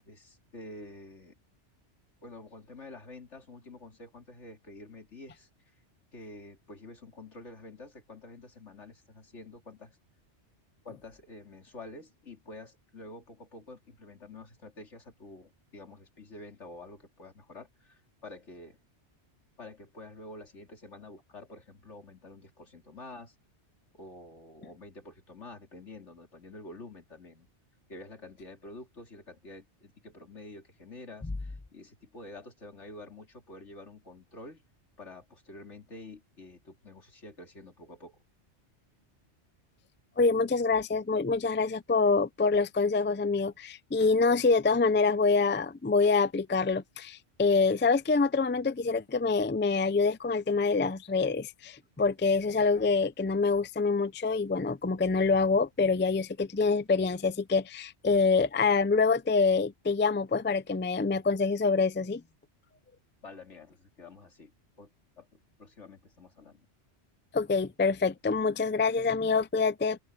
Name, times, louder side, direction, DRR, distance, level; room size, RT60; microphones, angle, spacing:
voice 1, 0.1-1.3 2.2-5.5 6.1-10.0 10.8-18.8 19.6-23.3 23.9-27.5 27.9-34.6 35.0-38.2 63.2-64.9 65.2-65.3 65.6-66.7, left 2 dB, 80° left, 3.3 m, -48 dB
voice 2, 40.2-62.2 67.3-70.0, left 4 dB, 15° left, 0.3 m, -26 dB
open air
omnidirectional pair, 1.2 m